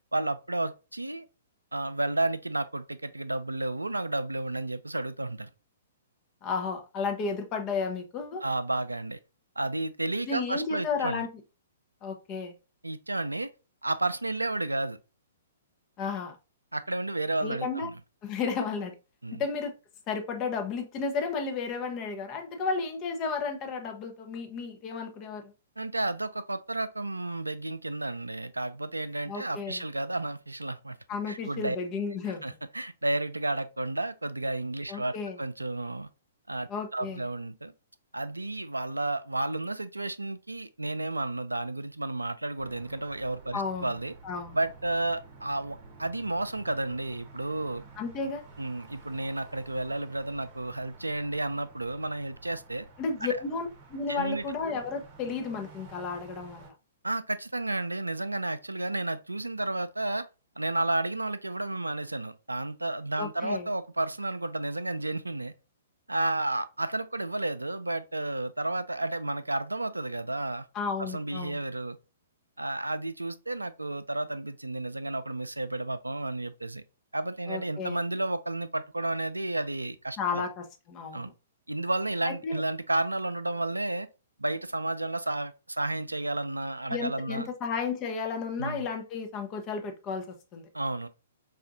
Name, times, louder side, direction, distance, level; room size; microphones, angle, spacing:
voice 1, 0.1-1.3 1.7-5.5 8.4-9.2 9.6-11.3 12.8-13.5 13.8-15.0 16.7-17.9 19.2-19.4 25.8-31.0 31.3-31.8 32.4-36.1 36.5-37.7 38.1-44.1 44.5-47.8 48.6-52.8 53.2-53.3 54.1-54.5 57.0-60.3 60.6-65.5 66.1-70.7 71.0-72.0 72.6-76.8 77.1-80.5 81.1-81.3 81.7-84.1 84.4-87.5 88.6-88.9 90.7-91.1, right 2 dB, 90° right, 0.3 m, -32 dB
voice 2, 6.4-8.4 10.2-11.3 12.0-12.5 16.0-16.4 17.4-17.9 18.2-18.9 19.3-19.7 20.1-25.5 29.3-29.8 31.1-32.6 34.9-35.4 36.7-37.2 43.5-43.9 44.2-44.6 48.0-48.4 53.0-56.7 63.2-63.7 70.7-71.6 77.5-78.0 80.2-81.2 82.3-82.6 86.9-90.7, left 5 dB, 30° left, 0.8 m, -33 dB
sound 1, 42.6-56.7, right 3 dB, 40° right, 0.8 m, -51 dB
4.8 x 2.4 x 2.6 m
figure-of-eight pair, 115°, 0 cm